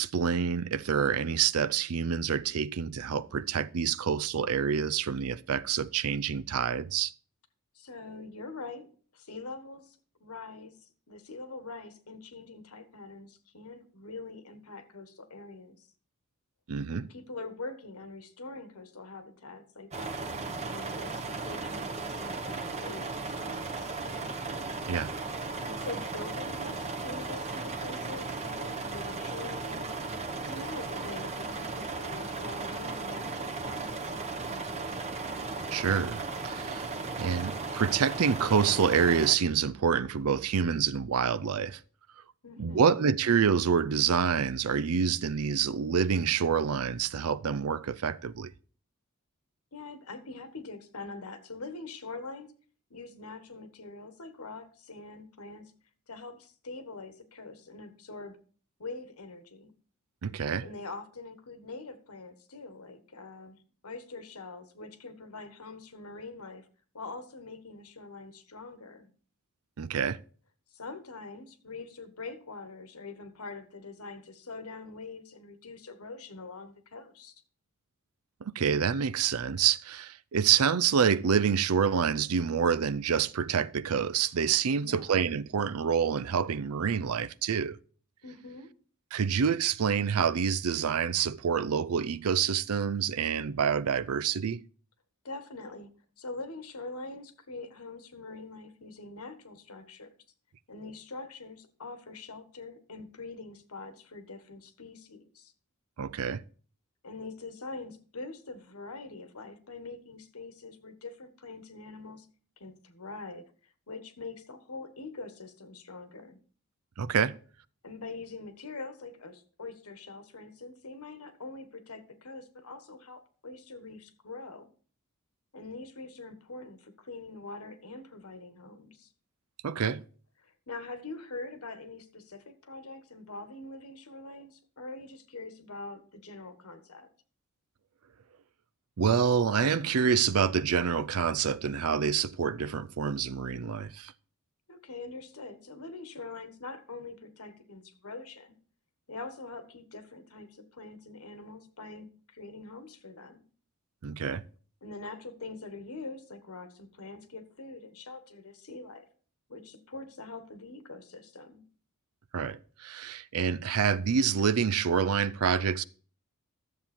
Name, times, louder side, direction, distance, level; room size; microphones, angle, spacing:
voice 1, 0.0-7.1 16.7-17.1 24.9-25.1 35.7-36.9 37.2-41.8 42.6-48.5 60.2-60.7 69.8-70.2 78.4-87.8 89.1-94.6 106.0-106.4 117.0-117.4 129.6-130.0 139.0-144.1 154.0-154.4 162.3-165.8, right 7 dB, 85° right, 0.5 m, -27 dB
voice 2, 7.7-8.9 9.1-10.8 11.1-15.9 16.9-24.0 25.6-29.9 30.4-35.0 42.4-42.9 49.7-52.5 52.9-55.7 56.1-58.4 58.8-59.7 60.6-63.6 63.8-66.6 66.9-69.1 70.7-77.4 84.8-85.2 88.2-88.7 95.2-95.9 96.2-100.1 100.7-105.5 107.0-112.3 112.6-116.4 117.8-124.7 125.5-129.1 130.4-137.1 144.7-148.6 149.1-153.4 154.8-159.0 159.5-161.6, left 3 dB, 85° left, 1.5 m, -44 dB
sound 1, 19.9-39.3, right 3 dB, 30° right, 1.0 m, -36 dB
12.5 x 7.5 x 4.4 m
head